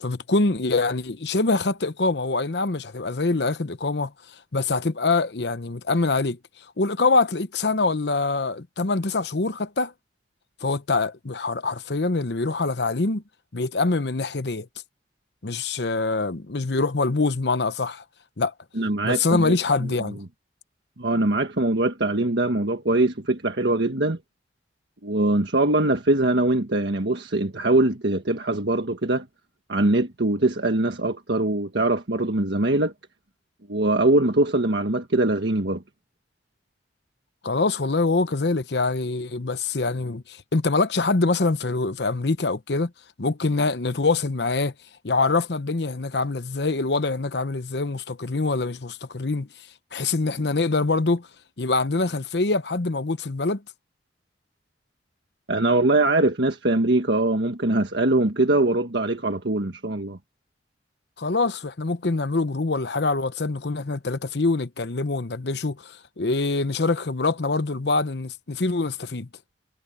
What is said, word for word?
فبتكون يعني شبه خدت إقامة. هو أي نعم مش هتبقى زي اللي أخد إقامة، بس هتبقى يعني متأمن عليك. والإقامة هتلاقيك سنة ولا تمن تسع شهور خدتها. فهو التع... بحر- حرفيا اللي بيروح على تعليم بيتأمن من الناحية ديت. مش مش بيروح ملبوس بمعنى أصح، لا. انا معاك بس في أنا ماليش حد يعني. موضوع اه انا معاك في موضوع التعليم ده، موضوع كويس وفكرة حلوة جدا، وان شاء الله ننفذها انا وانت. يعني بص، انت حاول ت- تبحث برضو كده عن النت وتسأل ناس اكتر وتعرف برضو من زمايلك، واول ما توصل لمعلومات كده لغيني برضو. خلاص والله، وهو كذلك يعني. بس يعني انت مالكش حد مثلا في في امريكا او كده ممكن ن- نتواصل معاه، يعرفنا الدنيا هناك عامله ازاي، الوضع هناك عامل ازاي، مستقرين ولا مش مستقرين، بحيث ان احنا نقدر برضو يبقى عندنا خلفيه بحد موجود في البلد. انا والله عارف ناس في امريكا، اه ممكن هسألهم كده وارد عليك على طول ان شاء الله. خلاص احنا ممكن نعمله جروب ولا حاجه على الواتساب، نكون احنا التلاته فيه ونتكلموا وندردشوا، إيه، نشارك خبراتنا برضو لبعض، نس- نفيد ونستفيد.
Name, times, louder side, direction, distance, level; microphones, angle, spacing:
voice 1, 0.0-6.4 6.8-9.9 10.6-13.2 13.5-14.7 15.4-18.0 18.4-18.5 19.0-20.2 37.4-42.9 43.2-44.7 45.0-49.5 49.9-51.3 51.6-53.6 61.2-69.3, left 3 dB, 65° left, 0.9 m, -24 dB
voice 2, 18.8-19.6 20.0-20.1 21.0-24.2 25.0-29.3 29.7-32.9 33.7-35.8 55.5-60.2, right 2 dB, 70° right, 1.5 m, -22 dB
head